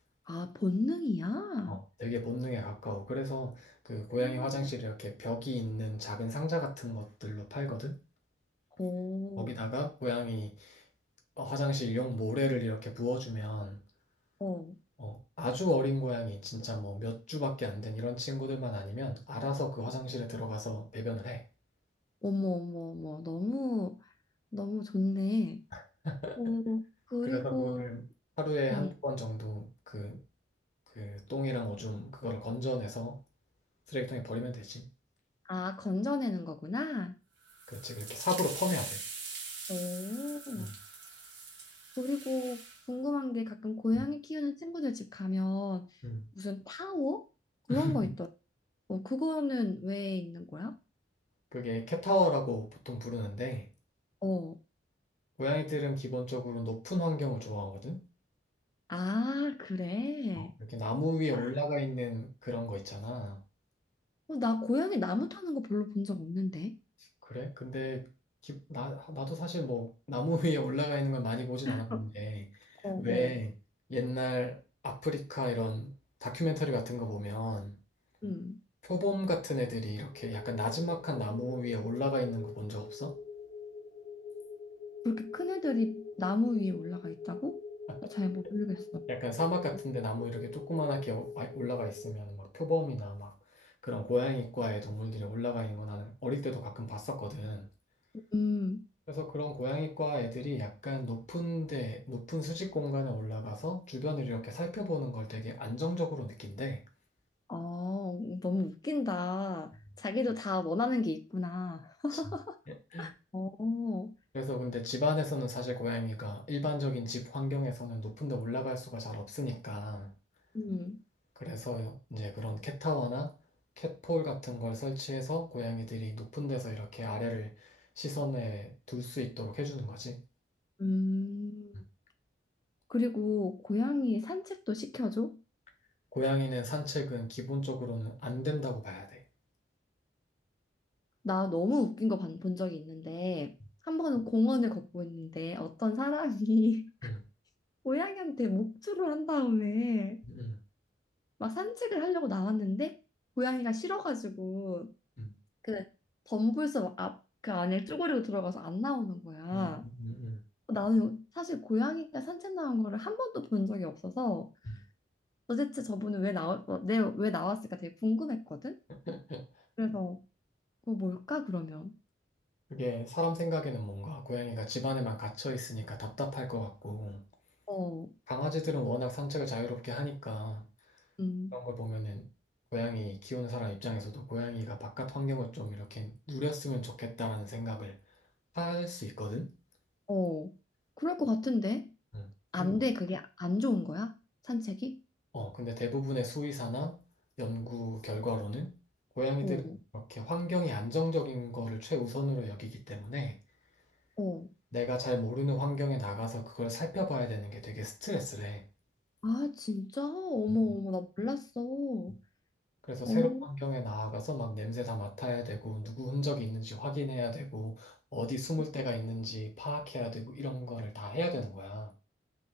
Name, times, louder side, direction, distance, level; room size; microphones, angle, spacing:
voice 1, 0.3-1.8 4.2-4.5 8.8-9.5 14.4-14.8 22.2-24.0 24.5-25.6 26.4-26.8 27.1-27.9 28.7-28.9 35.5-37.2 39.7-40.8 42.0-42.6 42.9-45.9 46.4-47.2 47.7-48.3 48.9-50.8 54.2-54.6 58.9-60.5 61.3-61.5 64.3-66.8 71.7-72.1 72.8-73.3 78.2-78.6 85.0-87.6 88.1-88.9 98.3-98.9 107.5-112.6 113.0-114.1 120.5-121.0 130.8-131.8 132.9-135.4 141.2-143.5 143.8-147.1 147.8-150.2 151.4-153.0 153.4-154.9 155.7-155.9 156.3-157.2 157.4-159.9 160.7-164.5 165.5-168.8 169.8-170.3 170.9-171.9 177.7-178.1 181.2-181.5 190.1-190.5 191.0-191.9 192.5-194.1 194.4-195.0 199.4-199.7 204.2-204.5 209.2-212.2 213.1-213.4, left 2 dB, 20° left, 0.3 m, -33 dB
voice 2, 1.7-8.0 9.4-10.8 11.4-13.8 15.0-21.4 25.7-26.4 27.3-28.0 28.4-30.2 30.9-33.2 33.9-34.8 37.7-39.0 40.6-40.8 46.0-46.2 47.7-48.1 51.5-53.7 55.4-58.0 60.4-63.4 67.2-68.1 68.4-72.5 72.8-73.5 73.9-75.9 76.2-77.8 78.9-83.2 87.9-88.0 89.1-97.7 99.1-106.8 112.1-112.2 112.7-113.1 114.3-120.1 121.4-123.3 123.8-130.2 131.7-131.8 136.1-139.2 147.0-147.1 150.3-150.6 155.2-155.4 159.5-160.4 164.7-164.8 168.9-169.4 172.7-177.2 178.3-180.6 181.5-182.3 182.7-188.0 188.5-189.5 192.1-192.3 192.6-192.7 195.3-197.0 197.4-198.7 199.2-199.6 199.9-203.4 204.7-208.6 212.9-221.9, left 1 dB, 40° left, 0.7 m, -35 dB
sound 1, 37.4-42.8, right 4 dB, 80° right, 0.9 m, -43 dB
sound 2, 80.1-92.1, left 5 dB, 85° left, 0.5 m, -45 dB
3.1 x 3.0 x 3.7 m
head